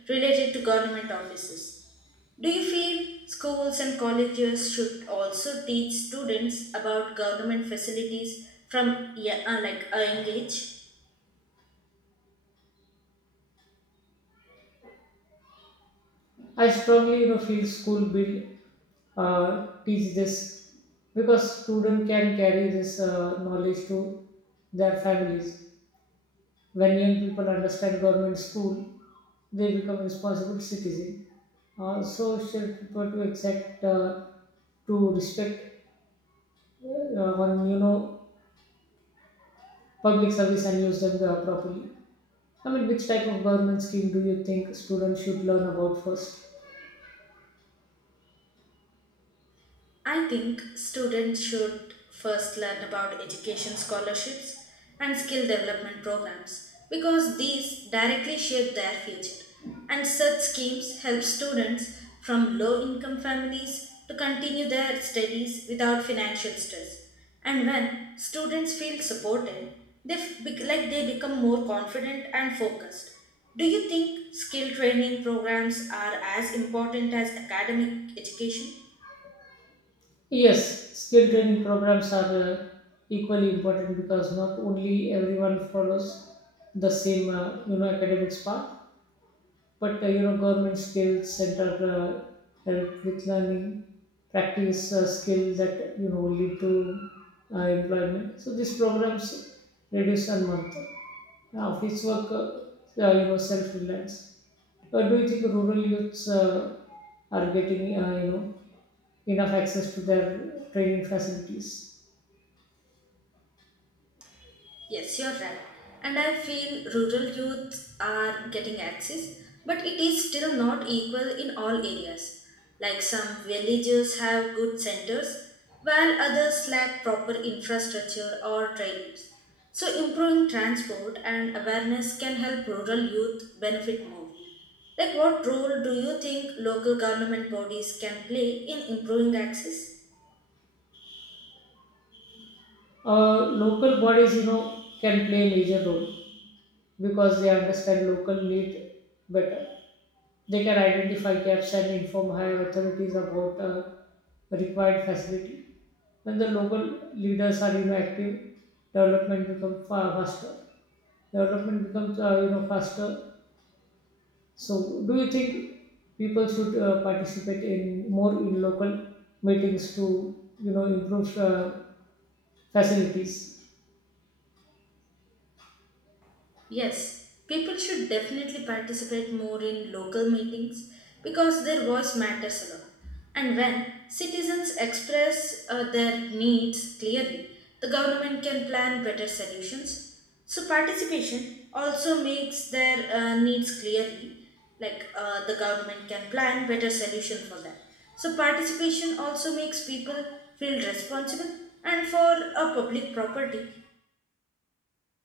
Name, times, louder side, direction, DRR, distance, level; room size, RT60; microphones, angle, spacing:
voice 1, 0.1-1.7 2.4-8.3 8.7-10.6 50.0-51.7 52.1-54.5 55.0-56.6 56.9-59.3 59.9-67.0 67.4-69.7 70.0-73.0 73.5-78.7 114.7-117.7 118.0-119.3 119.6-122.3 122.8-125.4 125.8-129.1 129.7-134.3 135.0-139.8 176.7-177.1 177.5-182.8 183.3-187.4 187.8-190.0 190.5-194.3 194.8-197.7 198.2-200.3 200.6-201.6 201.8-203.9, right 1 dB, 5° right, -2 dB, 1.2 m, -28 dB
voice 2, 16.4-18.4 19.2-20.5 21.1-24.1 24.7-25.5 26.7-28.8 29.5-31.1 31.8-34.1 34.9-35.7 36.8-38.1 39.6-39.7 40.0-41.9 42.6-46.3 46.5-47.1 59.6-59.8 79.0-79.5 80.3-82.6 83.1-86.2 86.7-88.6 89.8-92.2 92.7-93.7 94.3-97.1 97.5-99.4 99.9-101.2 101.5-102.6 103.0-104.2 104.9-108.5 109.3-111.8 141.0-141.5 142.3-142.5 143.0-146.4 147.0-148.9 149.3-149.7 150.5-153.8 154.5-155.6 156.2-158.4 158.9-160.5 161.3-163.2 164.6-165.6 166.2-169.0 169.4-170.3 170.6-171.8 172.7-173.4 198.1-198.2 203.2-203.3, left 1 dB, 20° left, -1 dB, 0.9 m, -26 dB
5.9 x 5.1 x 5.0 m, 0.73 s
head